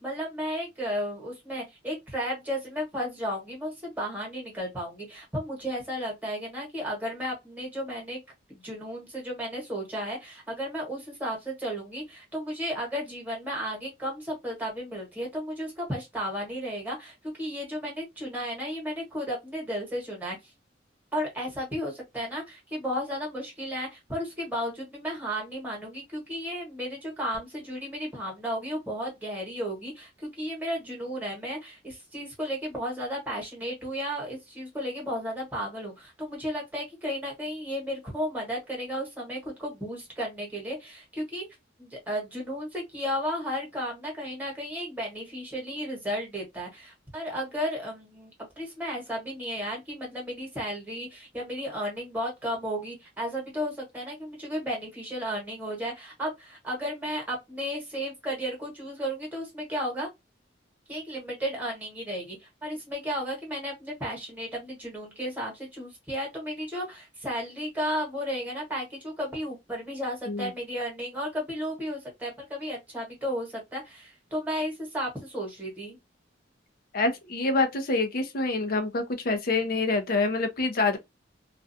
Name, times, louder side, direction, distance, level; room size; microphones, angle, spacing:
voice 1, 0.0-8.2 8.5-20.4 21.1-41.4 41.8-48.3 48.6-60.1 60.9-76.0, equal, 10° right, 1.2 m, -34 dB
voice 2, 76.9-81.0, left 3 dB, 55° left, 0.6 m, -26 dB
2.5 x 2.2 x 2.6 m
head